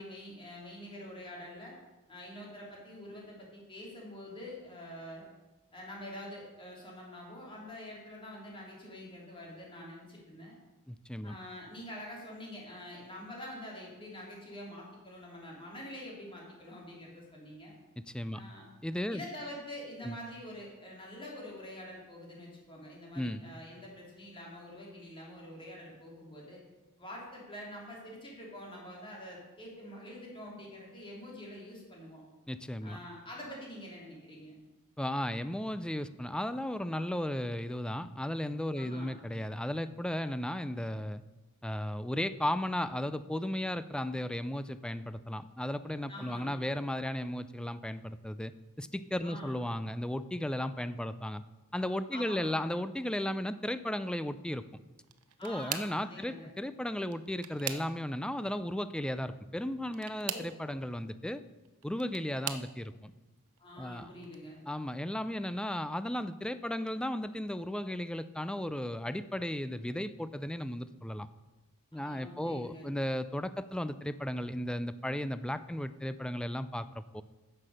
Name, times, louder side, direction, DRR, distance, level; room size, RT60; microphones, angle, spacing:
voice 1, 0.0-1.7 2.1-5.3 5.7-10.5 11.2-17.7 18.3-18.6 19.1-26.6 27.0-32.2 32.8-34.6 38.8-39.2 46.1-46.6 49.2-49.6 52.1-52.6 55.4-56.5 60.2-60.4 60.7-60.8 63.6-64.6 71.9-72.9, left 1 dB, 25° left, -3 dB, 3.1 m, -46 dB
voice 2, 10.9-11.3 18.1-18.4 18.8-19.2 20.0-20.1 23.2-23.4 32.5-33.0 35.0-41.2 41.6-48.5 48.8-51.4 51.7-54.6 55.4-61.4 61.8-63.1 63.8-64.1 64.7-71.3 71.9-77.2, left 1 dB, 5° left, 13 dB, 0.3 m, -35 dB
sound 1, 55.0-56.1 57.0-58.3 59.9-60.6 61.6-62.7 63.5-63.8 64.2-64.4 65.7-65.8, right 10 dB, 90° right, 0.8 m, -40 dB
9.7 x 6.7 x 6.4 m, 1.1 s
head